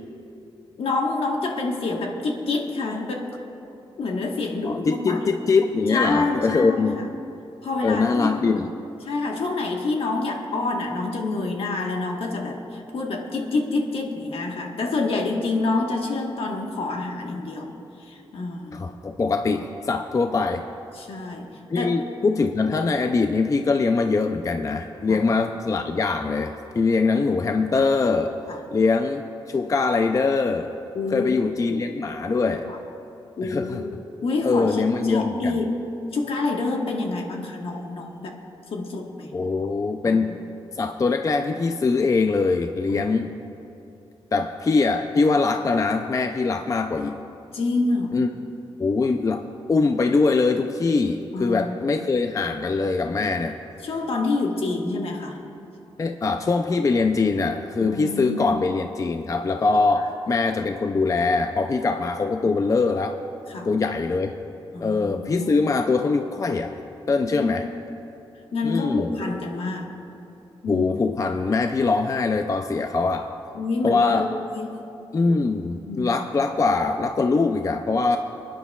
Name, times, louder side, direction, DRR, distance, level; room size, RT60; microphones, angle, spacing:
voice 1, 0.8-3.3 4.0-5.3 5.9-7.1 7.6-8.3 9.0-18.8 20.9-21.9 25.1-25.2 28.5-28.6 30.9-31.4 31.7-31.8 32.7-32.8 33.4-33.9 34.2-34.8 35.1-35.9 36.1-38.4 38.7-39.3 40.0-40.2 42.9-43.1 47.5-48.2 51.3-51.7 53.8-55.4 57.8-58.6 63.5-63.7 64.7-65.5 67.3-67.5 68.5-69.9 70.6-70.9 73.5-74.9 75.7-76.2, left 3 dB, 75° left, 1 dB, 1.4 m, -27 dB
voice 2, 4.6-7.0 7.8-8.7 18.7-20.6 21.7-28.3 28.7-30.7 31.1-32.7 33.4-33.8 34.4-35.5 39.3-40.4 40.7-43.4 44.3-47.2 48.1-48.3 48.8-53.6 56.0-63.1 63.6-64.3 64.8-66.7 67.1-67.7 68.6-69.1 70.7-73.3 73.8-74.3 75.1-78.2, left 4 dB, 35° left, 6 dB, 0.4 m, -22 dB
29.5 x 10.0 x 2.4 m, 2.7 s
wide cardioid pair, 100°, 10 cm